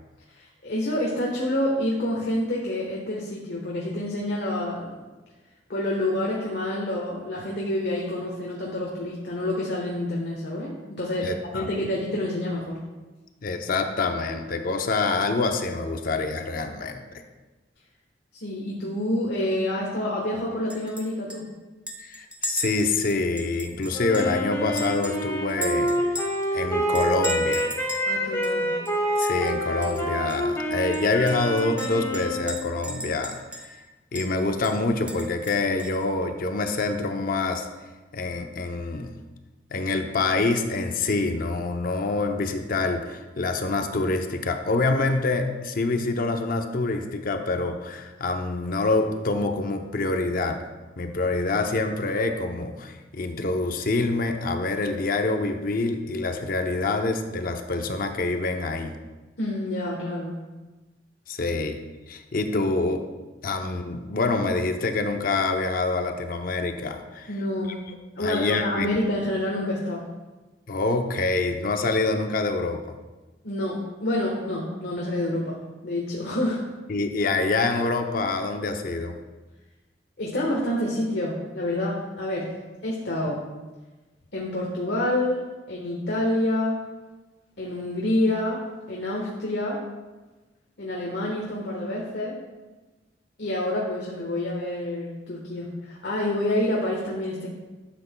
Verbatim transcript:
Eso está chulo ir con gente que es del sitio, porque así te enseñan los, pues los lugares que más lo- la gente que vive ahí conoce, no tanto los turistas, no lo que sale en internet, ¿sabes? Entonces, la gente que es de allí te lo enseña mejor. Exactamente, cosa, algo así me gustaría realmente. Sí, ¿y tú eh, has estado, has viajado por Latinoamérica tú? Sí, sí, inclusive el año pasado estuve en Colombia. Ah, qué guay. Sí, en Colombia. Eh, ya he viajado do- dos veces a Colombia y me gusta mucho porque es que yo, yo me centro más en, en, en el país en sí, no, no en visitar las zonas turísticas. Obviamente sí visito las zonas turísticas, pero am, no lo tomo como prioridad. Mi prioridad siempre es como introducirme a ver el diario vivir y las realidades de las personas que viven ahí. Mm, ya, claro. Sí. Y tú, am, bueno, me dijiste que nunca has viajado a Latinoamérica. No. Bueno, Allá en en América en general nunca he estado. Ok, no has salido nunca de Europa. No. Bueno, no, no, no he salido de Europa, de hecho. Y, y allá en Europa, ¿a dónde has ido? He estado en bastantes sitios, la verdad. A ver, he estado en Portugal, en Italia, en Hungría, en Austria, en Alemania he estado un par de veces. Y ahora pues eso, que voy a ver Turquía. Ah, y voy a ir a París también este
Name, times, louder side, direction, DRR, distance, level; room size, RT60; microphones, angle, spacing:
voice 1, 0.3-4.9 5.7-12.8 18.3-21.5 28.1-28.7 59.4-60.4 67.3-67.8 68.1-70.0 73.4-76.6 80.2-82.5 82.8-83.4 84.3-86.8 87.6-88.6 88.9-89.8 90.8-92.4 93.4-97.5, left 1 dB, 75° left, -3 dB, 1.2 m, -28 dB
voice 2, 11.2-11.7 13.4-17.2 22.0-25.9 26.5-27.6 29.2-33.6 34.1-37.7 38.1-39.1 39.7-50.6 51.0-58.9 61.3-61.8 62.1-63.0 63.4-67.3 68.2-69.0 70.7-73.0 76.9-79.2, left 3 dB, 55° left, 5 dB, 0.6 m, -26 dB
Chink clink, 20.7-21.0 21.3-21.4 21.9-24.4 24.8-26.5 26.9-28.1 28.4-28.5 28.9-29.5 29.8-30.0 30.3-30.4 30.9-33.8 34.2-34.3 34.6-36.0, right 1 dB, 10° right, 0.9 m, -36 dB
Wind instrument woodwind instrument, 23.9-32.8, equal, 15° left, 1.4 m, -27 dB
11.5 x 7.8 x 2.2 m, 1.2 s
head